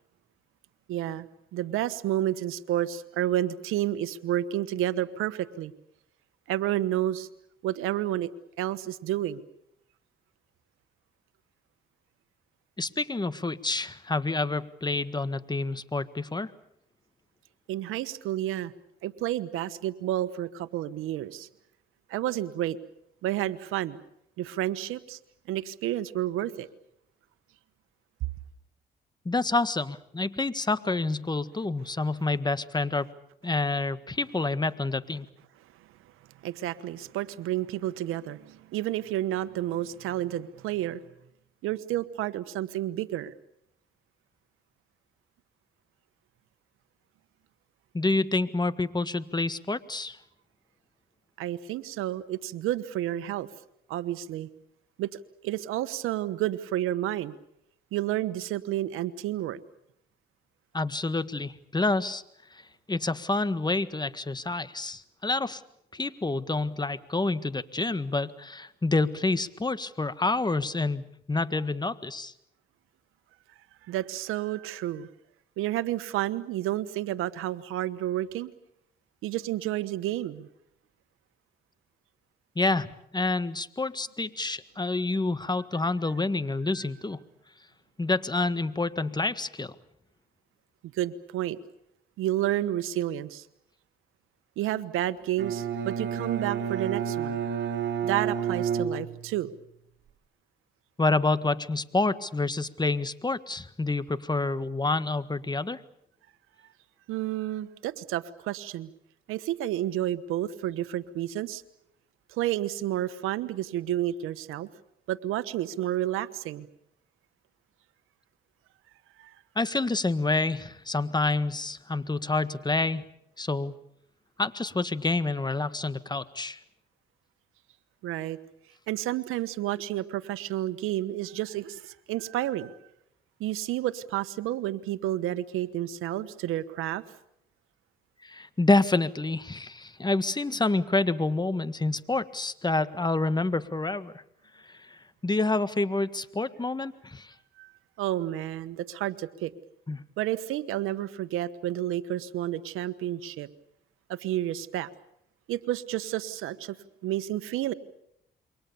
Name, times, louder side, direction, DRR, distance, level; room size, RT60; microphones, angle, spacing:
voice 1, 0.9-5.7 6.5-7.3 7.6-8.3 8.6-9.4 17.7-18.7 19.0-21.5 22.1-22.8 23.2-24.0 24.4-25.2 25.5-26.7 36.4-41.0 41.6-43.3 51.4-53.5 53.9-54.5 55.0-55.1 55.4-57.3 57.9-59.6 73.9-75.1 75.6-78.5 79.2-80.5 90.9-91.6 92.2-93.4 94.6-97.8 98.0-99.5 107.1-108.9 109.3-111.6 112.3-114.7 115.1-116.7 119.2-119.3 128.0-128.4 128.9-132.8 133.4-137.0 147.6-147.7 148.0-149.5 150.2-153.5 154.1-154.9 155.5-156.8 157.0-157.7, right 13 dB, 85° right, 13 dB, 1.3 m, -30 dB
voice 2, 12.8-16.5 29.2-33.1 33.4-35.3 47.9-50.2 60.7-62.2 62.5-62.6 62.9-65.6 65.9-72.3 82.5-87.2 88.0-89.7 101.0-105.8 119.5-123.0 123.4-123.7 124.4-126.6 138.2-144.2 144.6-147.3 149.9-150.0, left 2 dB, 20° left, 14 dB, 1.7 m, -28 dB
Bowed string instrument, 95.4-99.6, right 7 dB, 60° right, 3.3 m, -30 dB
28.0 x 24.0 x 7.0 m, 0.78 s
supercardioid pair, 65°, 21 cm